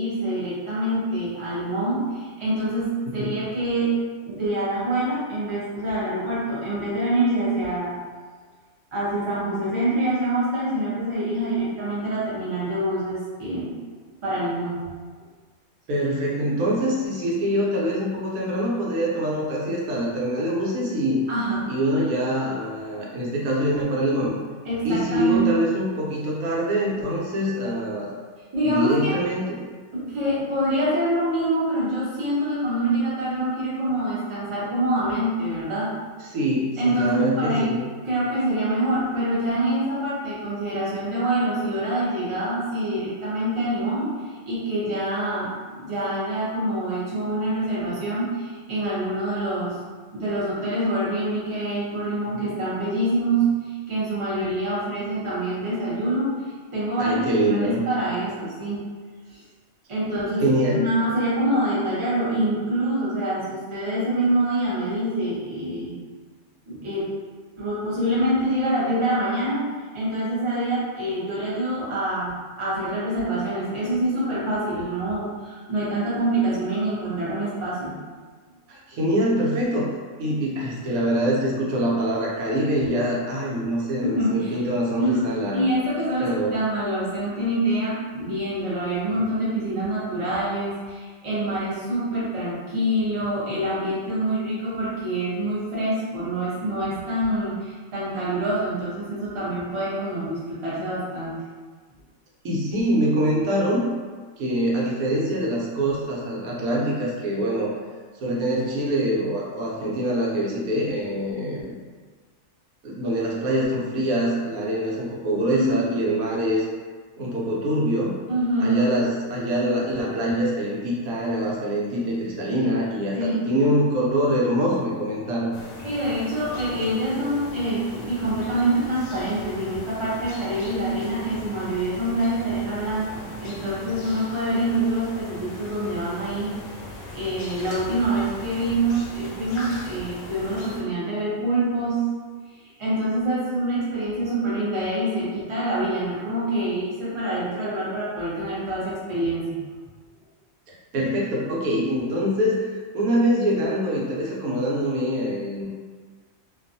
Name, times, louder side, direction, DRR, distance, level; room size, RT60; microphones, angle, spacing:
voice 1, 0.0-3.9 4.3-7.9 8.9-13.7 14.2-14.9 21.3-21.6 24.6-25.4 28.5-29.2 29.9-36.2 36.8-37.7 38.0-44.1 44.5-49.8 50.1-56.3 56.7-58.8 59.3-59.4 59.9-60.4 60.7-65.9 66.7-67.1 67.6-69.6 69.9-78.0 84.0-84.6 85.0-101.3 115.5-115.8 118.3-118.8 122.5-122.8 123.1-123.5 125.8-136.5 137.1-142.0 142.6-149.6, right 1 dB, 30° right, -9 dB, 0.7 m, -25 dB
voice 2, 15.9-21.2 21.7-24.3 24.8-28.1 28.6-29.6 36.2-37.9 52.3-52.4 57.0-57.8 60.4-60.8 78.7-79.9 80.2-85.6 86.2-86.5 102.4-103.9 104.4-107.7 108.2-111.7 112.8-116.6 117.2-118.1 118.6-125.5 150.7-152.7 152.9-155.7, equal, 85° right, -4 dB, 1.1 m, -24 dB
sound 1, 125.5-140.8, left 2 dB, 75° left, 0.9 m, -39 dB
2.6 x 2.3 x 2.6 m, 1.5 s
omnidirectional pair, 1.5 m